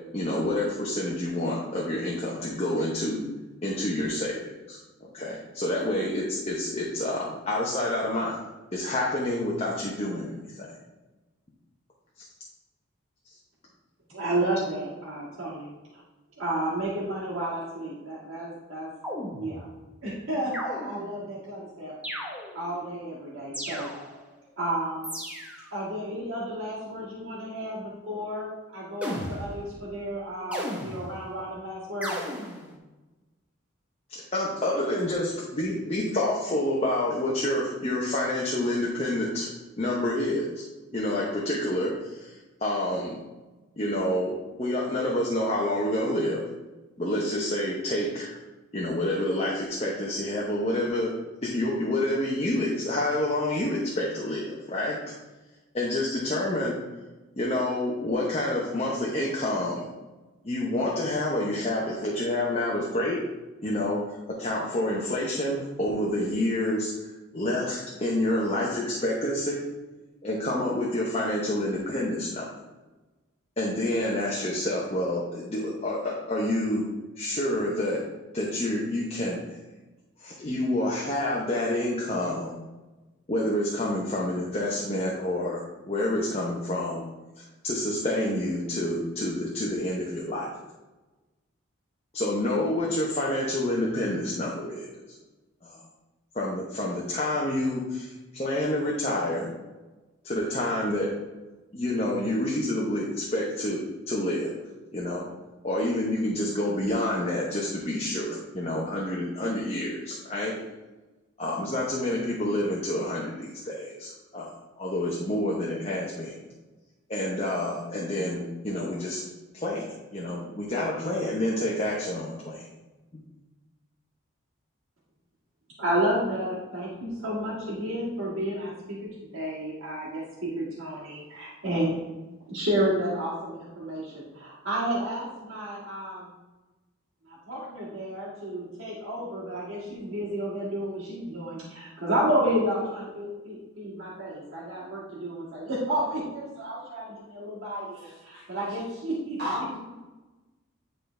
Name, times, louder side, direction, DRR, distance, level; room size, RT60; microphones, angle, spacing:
voice 1, 0.1-3.2 3.6-4.4 4.7-4.8 5.1-8.4 8.7-10.8 12.2-12.3 13.2-13.4 34.1-39.5 39.8-40.6 40.9-43.2 43.8-44.3 44.6-46.4 47.0-48.4 48.7-51.1 51.4-55.1 55.7-56.8 57.4-59.9 60.4-63.2 63.6-66.9 67.3-69.7 70.2-72.5 73.6-76.8 77.2-78.0 78.3-79.4 80.2-82.6 83.3-87.0 87.4-90.5 92.1-95.0 95.6-95.8 96.3-99.5 100.2-101.1 101.7-103.8 104.1-104.5 104.9-105.3 105.6-110.5 111.4-116.4 117.1-119.2 119.5-119.9 120.1-122.6 123.1-123.2, left 1 dB, 30° left, -4 dB, 0.9 m, -28 dB
voice 2, 14.1-16.0 16.4-18.9 19.3-19.7 20.0-21.9 22.6-23.9 24.6-25.1 25.7-32.2 125.8-131.9 132.5-136.3 137.3-149.4, right 1 dB, 70° right, -10 dB, 1.8 m, -31 dB
sound 1, 19.0-19.8 20.5-21.3 22.0-22.8 23.5-24.3 25.0-25.8 29.0-29.8 30.5-31.3 32.0-32.8, equal, 5° right, 0.9 m, -35 dB
voice 3, 148.0-148.6 149.4-149.8, equal, 45° right, -10 dB, 2.3 m, -33 dB
9.8 x 4.0 x 3.4 m, 1.1 s
head